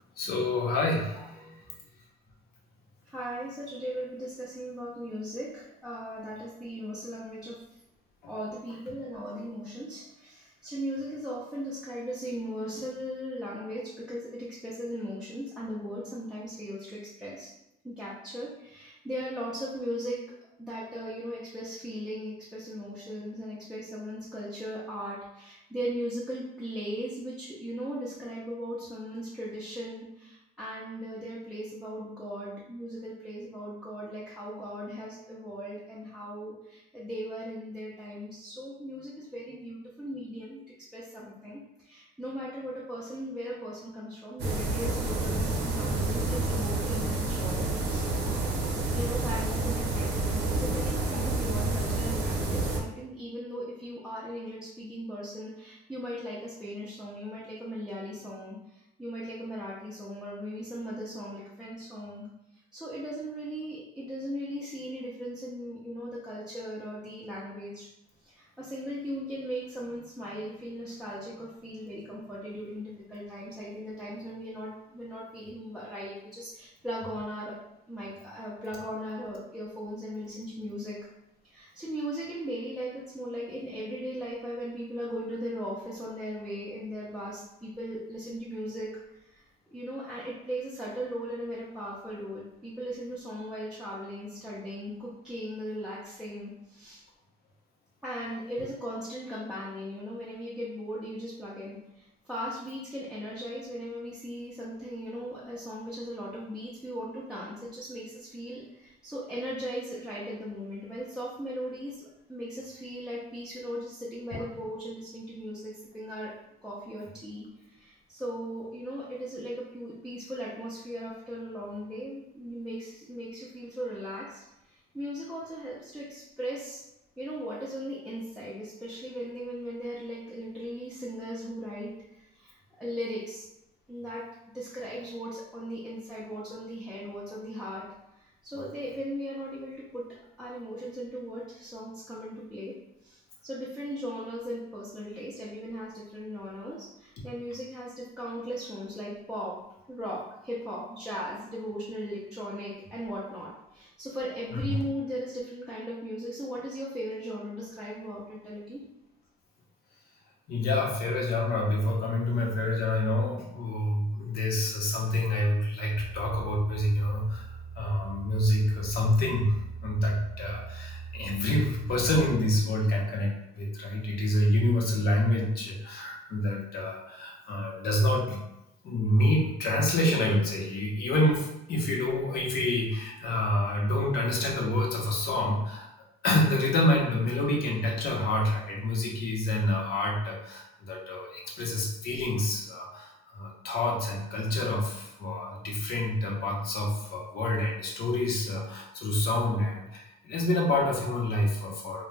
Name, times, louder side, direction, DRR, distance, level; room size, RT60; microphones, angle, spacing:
voice 1, 0.2-1.3 114.3-114.4 154.5-154.7 160.5-167.5 167.8-178.4 178.8-185.9 186.2-202.0, left 1 dB, 65° left, -1 dB, 0.8 m, -27 dB
voice 2, 1.4-1.8 3.1-7.7 8.3-17.5 17.8-20.2 20.6-48.1 48.9-62.3 62.7-67.9 68.2-77.6 77.9-81.0 81.4-97.0 98.0-116.4 116.6-126.8 127.2-133.5 133.9-134.3 134.5-142.8 143.0-149.6 149.9-158.8, equal, 5° right, -8 dB, 0.6 m, -38 dB
sound 1, 44.4-52.8, right 2 dB, 80° right, 0.6 m, -29 dB
sound 2, 165.9-172.4, right 4 dB, 25° right, 0.8 m, -41 dB
2.4 x 2.1 x 3.1 m, 0.86 s
cardioid pair, 110°, 17 cm